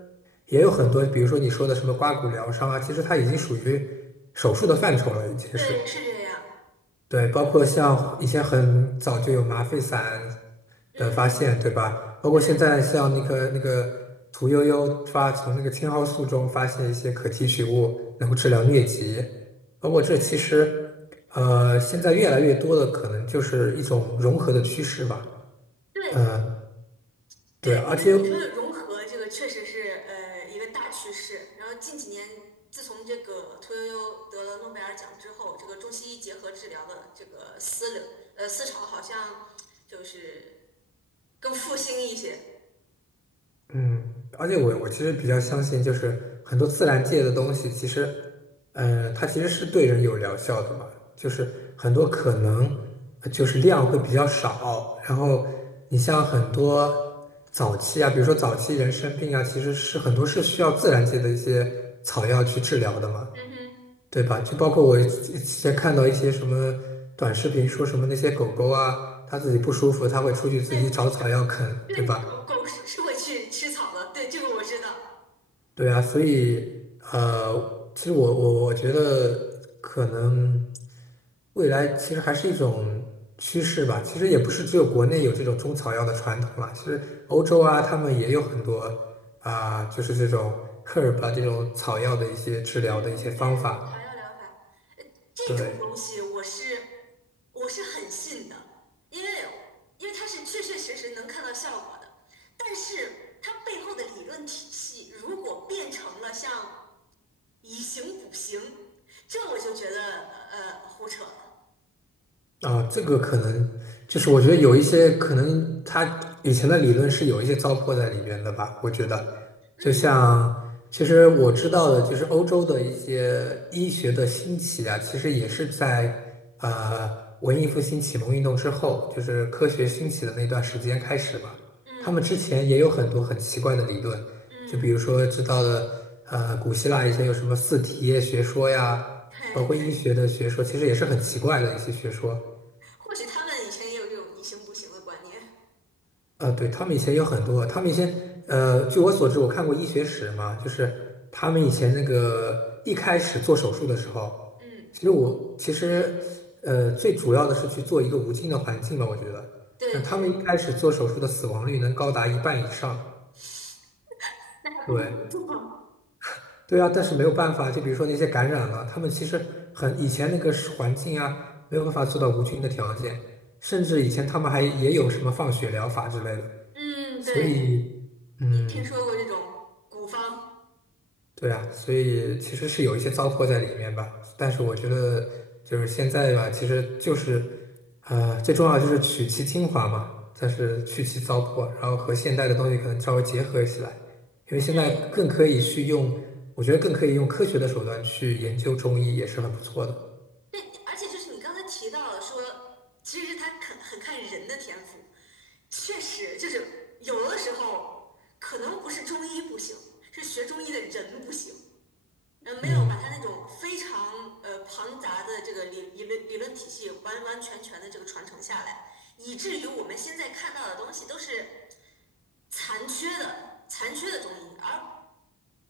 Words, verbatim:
也有很多，比如说你说的什么刮骨疗伤啊，其实它已经属于手术的范畴了，已经是。对，是这样。对，包括像以前很早就有麻沸散的发现，对吧？包括现在像那个那个屠呦呦发从那个青蒿素中发现一些可提取物，能够治疗疟疾，包括这其实呃现在越来越多的可能就是一种融合的趋势吧。对。呃，对，对，而且。对，你说的融合这个确实是呃一个大趋势。然后近几年，自从这个屠呦呦得了诺贝尔奖之后，这个中西医结合治疗的这个思流呃思潮好像就是更复兴一些。嗯，而且我我其实比较相信，就是很多自然界的东西，其实，呃，它其实是对人有疗效的嘛，就是很多可能呃就是量会比较少，然后你像很多早期啊，比如说早期人生病啊，其实是很多是需要自然界的一些草药去治疗的嘛。嗯哼。对吧？就包括我之前看到一些什么短视频，说什么那些狗狗啊，它自己不舒服，它会出去自己找草药啃，对对，吧？狗狗是是会去吃草的，对，这个我知道。对啊，所以呃，其实我我我觉得可能未来其实还是一种趋势吧。其实也不是只有国内有这种中草药的传统啦，其实欧洲啊，他们也有很多啊，就是这种 herb 啊这种草药的一些治疗的一些方对，草法。药疗法，呃，这种对，东西我是我是很信的，因为因为它是确确实实能看到效果的。但是它背后的理论体系如果变成了像以形补形，这我就觉得呃胡扯了。啊，这个可能就是我觉得有一些可能他以前的理论是有一些糟粕在里边的吧。我觉得，就嗯。像其实我知道的，就是欧洲的一些医学的兴起啊，其实也是在呃文艺复兴启蒙运动之后，就是科学兴起的那段时间开始吧。他们之嗯前也有很多很奇怪的理论，就比如嗯。说知道的呃古希腊以前有什么四体液学说呀，包括医对对。学的学说，其实也是很奇怪的一些学说。或许他们以前也有这种以形补形的观念。呃，对，他们以前有很多，他们以前，呃，据我所知，我看过医学史嘛，就是他们以前那个一开始做手术的时候，嗯。其实我其实，呃，最主要的是去做一个无菌的环境吧，我觉得，那他们一对对。开始做手术的死亡率能高达一半以上。那还不如不对，做。对啊，但是没有办法，就比如说那些感染了，他们其实很以前那个是环境啊，没有办法做到无菌的条件，甚至以前他们还也有什么放血疗法之类的，嗯，所对，以，也听嗯，说过这种古方。对啊，所以其实是有一些糟粕在里面吧。但是我觉得就是现在吧，其实就是呃，最重要的就是取其精华嘛，但是去其糟粕，然后和现代的东西可能稍微结合起来，因为现在对。更可以去用，我觉得更可以用科学的手段去研究中医，也是很不错的。对，而且就是你刚才提到了说，其实他很很看人的天赋，确实就是有的时候可能不是中医不行，是学中医的人不行，呃，没有把他那种非常呃庞杂的这个理理论理论体系完完全全的这个传承下来，以至于我们现在看到的东西都是残缺的残缺的中医，而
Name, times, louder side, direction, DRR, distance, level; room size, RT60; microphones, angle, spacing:
voice 1, 0.5-3.9 4.3-5.7 7.1-10.3 11.0-13.9 14.3-17.9 18.2-19.3 19.8-20.7 21.3-25.2 26.1-26.4 27.6-28.3 43.7-44.1 44.3-46.2 46.5-48.2 48.7-50.9 51.2-52.8 53.2-55.6 55.9-57.0 57.5-61.7 62.0-63.3 64.1-66.9 67.2-69.0 69.3-72.2 75.8-76.6 77.0-77.7 78.0-79.4 79.8-80.6 81.6-83.0 83.4-89.0 89.4-90.5 90.9-93.8 95.5-95.7 112.6-119.3 119.8-120.5 120.9-126.1 126.6-127.1 127.4-131.6 132.0-134.2 134.7-136.0 136.3-139.0 139.5-142.4 146.4-151.0 151.3-154.3 154.9-159.5 159.9-163.0 164.9-165.1 166.2-166.4 166.7-169.5 169.7-171.4 171.7-173.2 173.6-176.5 177.3-177.8 178.4-178.8 181.4-185.4 185.7-187.5 188.0-190.1 190.4-193.9 194.5-196.2 196.6-200.0 212.6-212.9, left 1 dB, 10° left, 4 dB, 3.8 m, -23 dB
voice 2, 5.5-6.5 10.9-11.5 12.3-12.6 20.2-20.4 25.9-26.3 27.6-32.5 32.7-38.1 38.4-39.4 39.9-40.5 41.4-42.5 63.3-63.8 70.7-70.9 71.9-75.1 92.7-94.6 95.0-95.1 95.4-96.9 97.5-98.7 99.1-99.6 100.0-106.7 107.6-108.8 109.1-111.5 119.8-120.1 131.9-132.2 134.5-135.3 139.3-140.0 142.8-145.5 154.6-154.9 159.8-160.3 163.4-163.8 164.1-164.3 164.6-165.7 176.7-177.5 178.5-179.5 179.9-180.4 194.7-195.0 200.5-202.6 203.0-206.7 207.0-207.9 208.4-211.6 212.4-221.5 221.8-221.9 222.5-224.8, right 2 dB, 35° right, 9 dB, 5.7 m, -34 dB
28.0 x 28.0 x 7.1 m, 0.85 s
cardioid pair, 60°, 37 cm